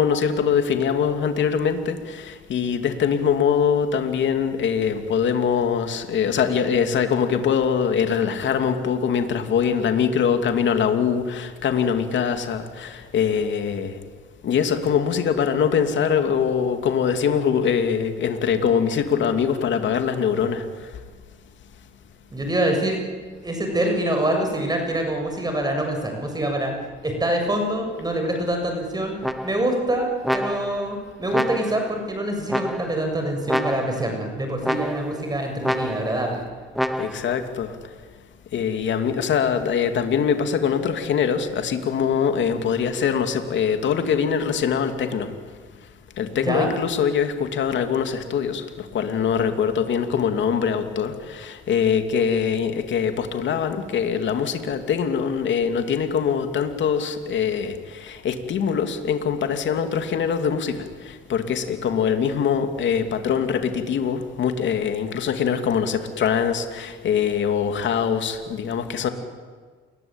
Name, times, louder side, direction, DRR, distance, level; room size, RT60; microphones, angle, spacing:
voice 1, 0.0-14.0 14.4-20.9 37.0-37.8 38.5-45.3 46.2-69.1, left 7 dB, 70° left, 7 dB, 2.9 m, -23 dB
voice 2, 22.3-23.0 23.4-26.7 27.0-36.5 46.4-46.7, right 1 dB, 20° right, 3 dB, 7.2 m, -25 dB
sound 1, 29.2-29.8 30.2-30.9 31.3-32.0 32.5-33.1 33.5-34.1 34.6-35.2 35.6-36.3 36.7-37.4, equal, ahead, 1.8 m, -27 dB
29.0 x 22.0 x 9.0 m, 1.5 s
cardioid pair, 90°, 20 cm